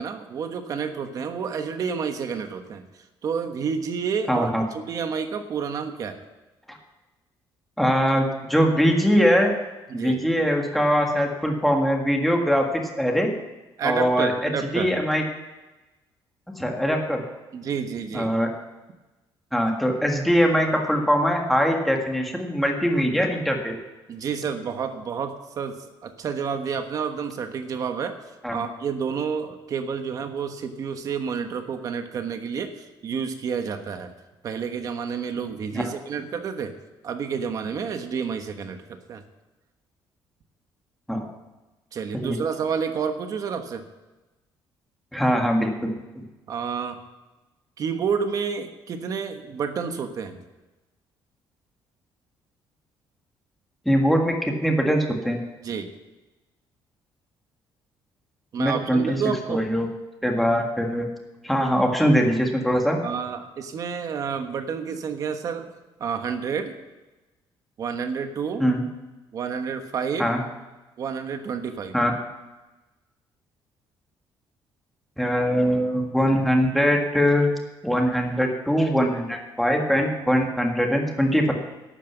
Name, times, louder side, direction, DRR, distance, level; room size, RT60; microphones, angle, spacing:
voice 1, 0.0-2.8 3.2-6.2 9.9-10.2 13.8-14.9 17.5-18.3 24.1-28.2 28.5-34.1 34.4-36.7 37.0-39.2 41.9-43.8 46.5-47.0 47.8-50.4 55.6-55.9 58.5-59.6 63.0-65.7 66.0-66.7 67.8-68.6 69.3-70.3 71.0-71.9, right 6 dB, 40° right, 7 dB, 1.3 m, -29 dB
voice 2, 4.3-4.6 6.7-6.8 7.8-9.5 9.9-13.3 13.8-15.2 16.6-17.2 18.1-18.5 19.5-23.7 28.4-28.6 35.7-35.8 41.1-41.2 42.1-42.4 45.1-45.9 53.9-55.4 58.6-59.2 59.5-59.9 60.2-61.1 61.4-63.0 68.6-68.8 70.2-70.4 71.9-72.1 75.2-77.5 77.8-81.5, equal, ahead, 1 dB, 1.7 m, -22 dB
12.0 x 9.1 x 8.0 m, 1.1 s
cardioid pair, 180°, 9 cm